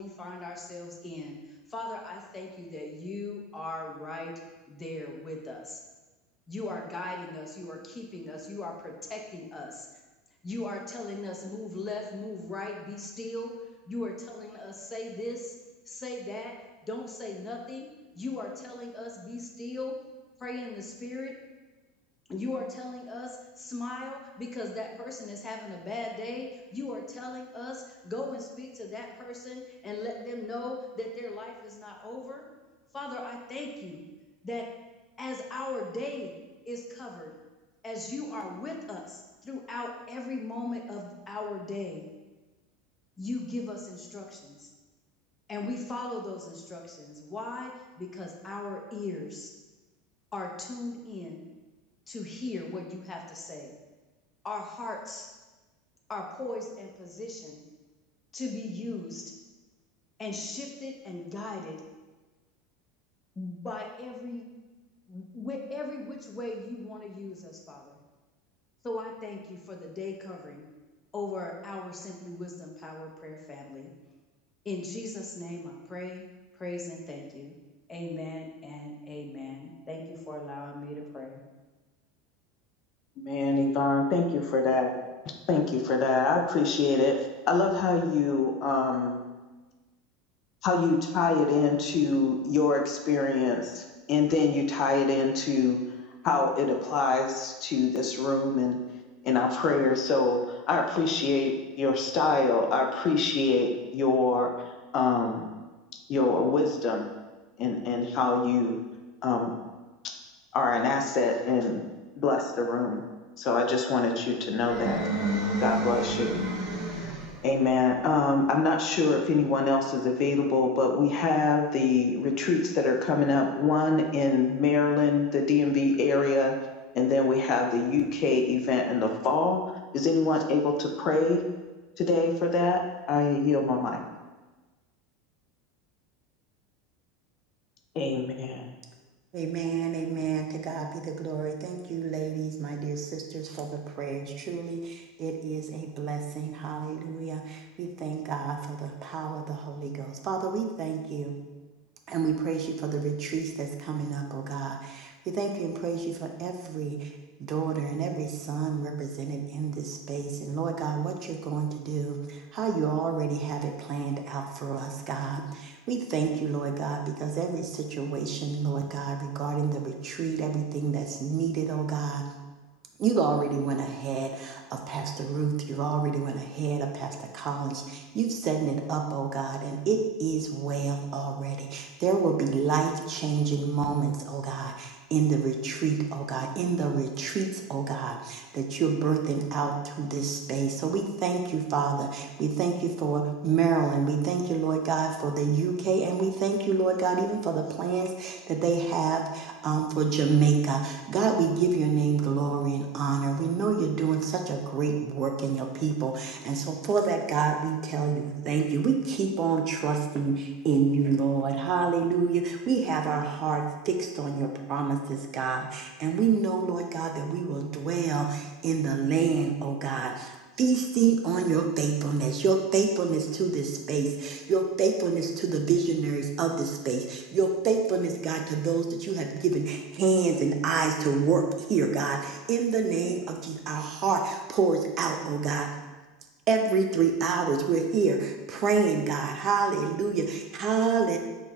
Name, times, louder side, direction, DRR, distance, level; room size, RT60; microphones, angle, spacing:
voice 1, 0.0-4.3 4.7-5.8 6.5-9.9 10.4-13.5 13.9-15.5 15.9-16.5 16.8-17.9 18.1-19.9 20.4-21.3 22.3-32.5 32.9-34.0 34.4-34.7 35.2-36.3 36.7-37.4 37.8-42.0 43.2-44.7 45.5-49.5 50.3-51.5 52.1-53.7 54.4-55.3 56.1-57.6 58.3-59.2 60.2-61.8 63.4-64.5 65.1-68.0 68.8-70.7 71.1-73.9 74.6-76.3 76.5-77.5 77.9-81.4, left 2 dB, 25° left, 0 dB, 0.8 m, -38 dB
voice 2, 83.2-85.0 85.5-89.2 90.6-95.8 96.2-98.8 99.2-104.5 104.9-105.5 106.1-107.1 107.6-108.8 109.2-109.6 110.0-110.1 110.5-111.8 112.2-113.0 113.4-115.0 115.6-116.3 117.0-117.1 117.4-126.6 126.9-129.6 129.9-131.4 132.0-134.0 138.0-138.7 140.7-140.9, left 4 dB, 50° left, 3 dB, 0.4 m, -25 dB
sound 1, 114.6-117.5, right 1 dB, 60° right, 1.0 m, -30 dB
voice 3, 139.3-151.4 152.1-157.1 157.4-172.3 173.0-235.7 236.5-241.2, right 5 dB, 45° right, 5 dB, 0.5 m, -28 dB
6.1 x 2.7 x 2.3 m, 1.2 s
hypercardioid pair, 85°, 0 cm